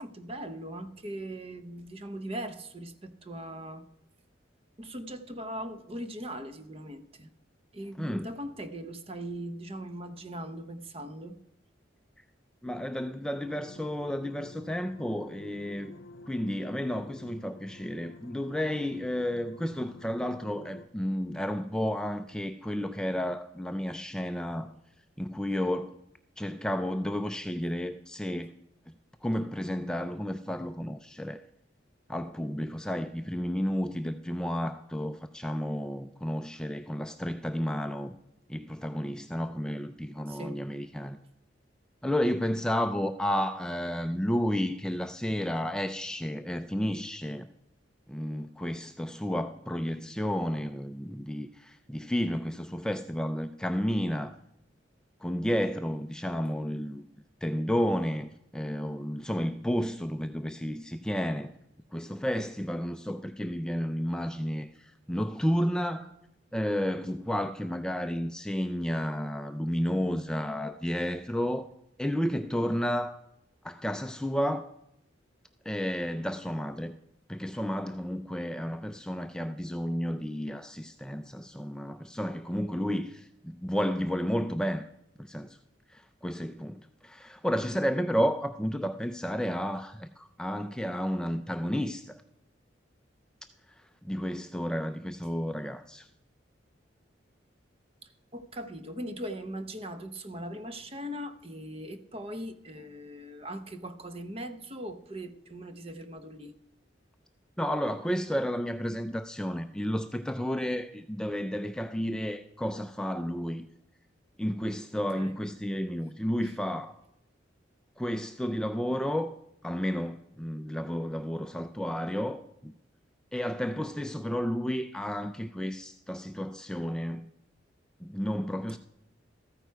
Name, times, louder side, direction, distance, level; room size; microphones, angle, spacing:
voice 1, 0.0-3.9 4.8-7.3 7.7-11.4 40.3-40.6 98.0-106.5 115.1-115.4 116.4-116.5, right 1 dB, 30° right, 0.8 m, -40 dB
voice 2, 8.0-8.3 12.6-15.9 16.3-24.7 25.2-26.0 26.4-28.5 28.9-29.0 29.2-31.4 32.1-38.1 38.5-41.2 42.0-47.5 48.1-54.3 55.2-57.1 57.4-61.5 61.9-66.1 66.5-71.7 72.0-73.2 73.6-74.6 75.7-76.9 77.3-84.9 85.2-85.6 85.9-92.2 94.0-96.1 107.6-113.7 114.4-116.9 118.0-119.3 119.6-122.7 123.3-127.3 128.0-128.8, equal, 5° left, 0.3 m, -32 dB
sound 1, 13.3-20.9, left 3 dB, 80° left, 0.7 m, -50 dB
14.0 x 9.1 x 4.6 m
head